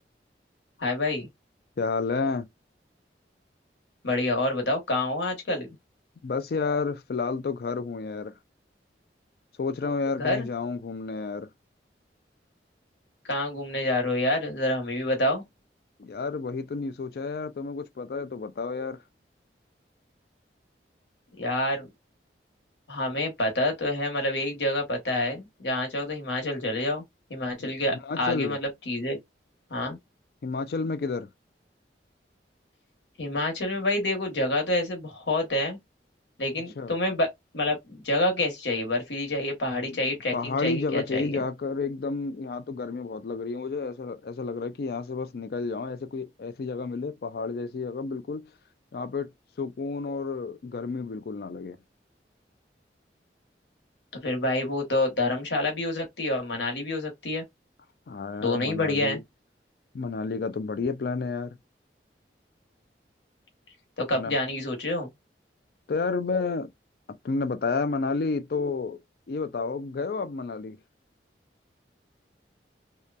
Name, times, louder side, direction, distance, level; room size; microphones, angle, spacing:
voice 1, 0.8-1.3 4.0-5.7 10.2-10.5 13.3-15.4 21.4-21.9 22.9-27.0 27.3-29.2 29.7-30.0 33.2-35.8 36.4-41.4 54.1-57.4 58.4-59.2 64.0-65.1, left 1 dB, 85° left, 1.2 m, -27 dB
voice 2, 1.8-2.5 6.2-8.3 9.6-11.5 16.0-19.0 27.6-27.7 28.0-28.6 30.4-31.3 36.8-36.9 39.8-40.0 40.3-48.5 48.9-49.3 49.6-51.8 58.1-59.2 59.9-61.6 64.1-64.3 65.9-66.7 67.2-69.0 69.3-70.8, left 4 dB, 60° left, 0.4 m, -30 dB
2.8 x 2.2 x 2.4 m
head